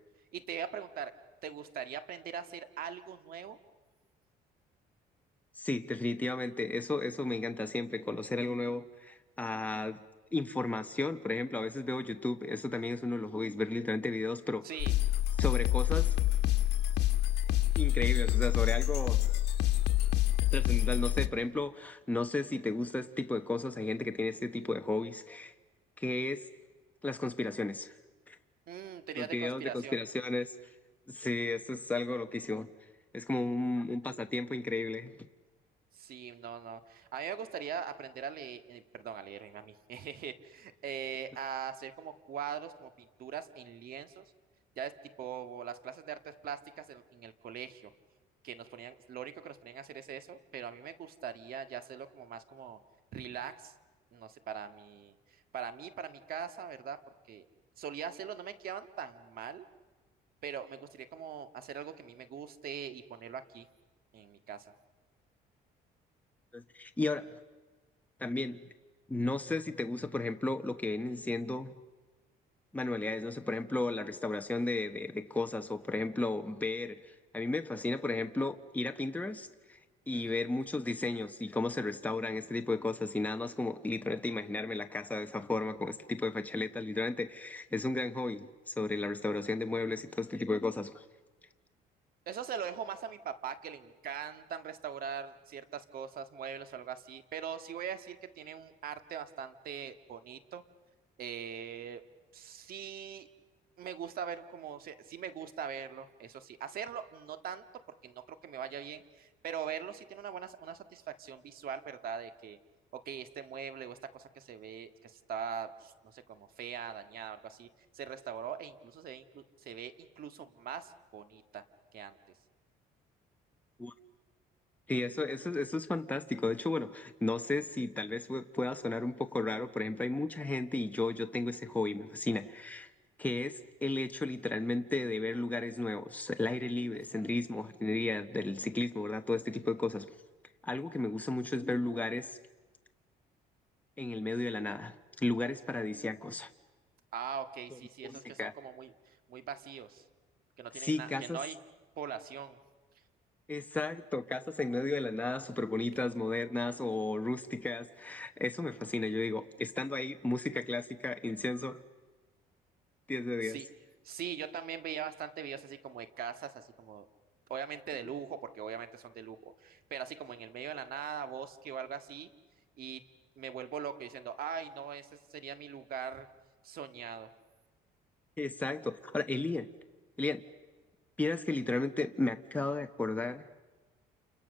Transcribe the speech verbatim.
Y te voy a preguntar, ¿te gustaría aprender a hacer algo nuevo? Sí, definitivamente. Eso, eso me encanta siempre, conocer algo nuevo. Ah, información, por ejemplo, a veces veo YouTube, eso también es uno de los hobbies, ver literalmente videos, pero Sí, sobre cosas increíbles, o sea, sobre algo trascendental, no sé, por ejemplo, no sé si te gusta este tipo de cosas, hay gente que tiene este tipo de hobbies, que es las conspiraciones. mm, Los teorías de videos de conspiración. conspiraciones, sí, eso es algo loquísimo. Es como un, un pasatiempo increíble. Sí, no, no. A mí me gustaría aprender a leer, eh, perdón, a leer, a mí, eh, a hacer como cuadros, como pinturas en lienzos, ya es tipo las clases de artes plásticas en, en el colegio, que nos ponían, lo único que nos ponían a hacer es eso, pero a mí me gustaría ya hacerlo como más como relax, no sé, para mí, para mí, para mi casa, ¿verdad? Porque solía hacerlo, no me quedaban tan mal, pero me gustaría como hacer algo que a mí me guste y ponerlo aquí, en mi casa. Y ahora, también, no sé si te gusta, por ejemplo, lo que vienen siendo manualidades, no sé, por ejemplo, la restauración de, de, de cosas o, por ejemplo, ver, a mí me fascina, por ejemplo, ir a Pinterest y ver Ujú. muchos diseños y cómo se restauran este tipo de cosas y nada más como literalmente imaginarme la casa de esa forma, con este tipo de fachaletas, literalmente es un gran hobby sobre la restauración de muebles y todo este tipo de cosas. Eso se lo dejo más a mi papá, que le encantan restaurar ciertas cosas, muebles o algo así. Pero sí voy a decir que tiene un arte bastante bonito. Eh, sí me gusta ver como, sí, sí me gusta verlo, eso sí. Hacerlo no tanto porque no creo que me vaya bien, pero verlo sí tiene una buena, una satisfacción visual, ¿verdad? De que, ok, este mueble o esta cosa que se ve, que está, pues, no sé, como fea, dañada o algo así, se restauró e incluso se ve, inclu- se ve incluso más bonita que antes. Sí, eso, eso, eso es fantástico. De hecho, bueno, no sé si tal vez pue- pueda sonar un poco raro. Por ejemplo, hay mucha gente y yo, yo tengo ese hobby, me fascina, que es el hecho literalmente de ver lugares nuevos, el aire libre, senderismo, jardinería, del ciclismo, ¿verdad? Todo este tipo de cosas. Algo que me gusta mucho es ver lugares en el medio de la nada, lugares paradisíacos, Ah, ok, sí, con sí, esos que son música. como muy, muy vacíos, que no tienen Sí, nada, que no casas, hay población. exacto, casas en medio de la nada, súper bonitas, modernas o rústicas. Eso me fascina. Yo digo, estando ahí, música clásica, incienso, diez de diez. Sí, sí, yo también veía bastante videos así como de casas, así como, obviamente de lujo, porque obviamente son de lujo, pero así como en el medio de la nada, bosque o algo así, y me vuelvo loco diciendo, ay, no, ese sería mi lugar soñado. Exacto. Ahora, Elian, Elian, vieras que literalmente me acabo de acordar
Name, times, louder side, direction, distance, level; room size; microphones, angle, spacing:
voice 1, 0.3-1.2 1.4-3.6 14.6-14.9 28.7-30.0 35.9-44.2 44.8-47.9 48.4-52.8 53.1-53.7 54.1-55.2 55.5-57.0 57.3-57.5 57.8-59.6 60.4-63.7 64.1-64.7 80.1-80.4 92.3-100.6 101.2-102.0 102.3-103.3 103.8-107.6 108.0-112.6 112.9-117.7 117.9-121.6 121.9-122.2 137.1-137.3 147.1-150.0 150.6-151.6 152.0-152.6 163.4-163.7 164.0-167.1 167.5-172.3 172.8-173.0 173.4-176.3 176.6-177.3, right 8 dB, 60° right, 1.7 m, -41 dB
voice 2, 5.6-10.0 10.3-14.7 15.4-16.2 17.7-19.3 20.5-25.5 26.0-26.5 27.0-27.9 28.3-28.4 29.2-30.5 31.1-32.7 33.1-35.3 66.5-67.4 68.2-68.7 69.1-71.7 72.7-79.5 80.1-91.0 123.8-123.9 124.9-132.9 133.2-140.1 140.6-142.4 144.0-146.5 148.0-148.5 150.7-151.4 153.5-161.8 163.1-163.6 178.4-179.7 180.2-180.4 181.2-183.4, left 2 dB, 10° left, 1.2 m, -34 dB
sound 1, 14.8-21.3, left 14 dB, 80° left, 1.4 m, -27 dB
30.0 x 28.5 x 6.6 m
cardioid pair, 110°, 17 cm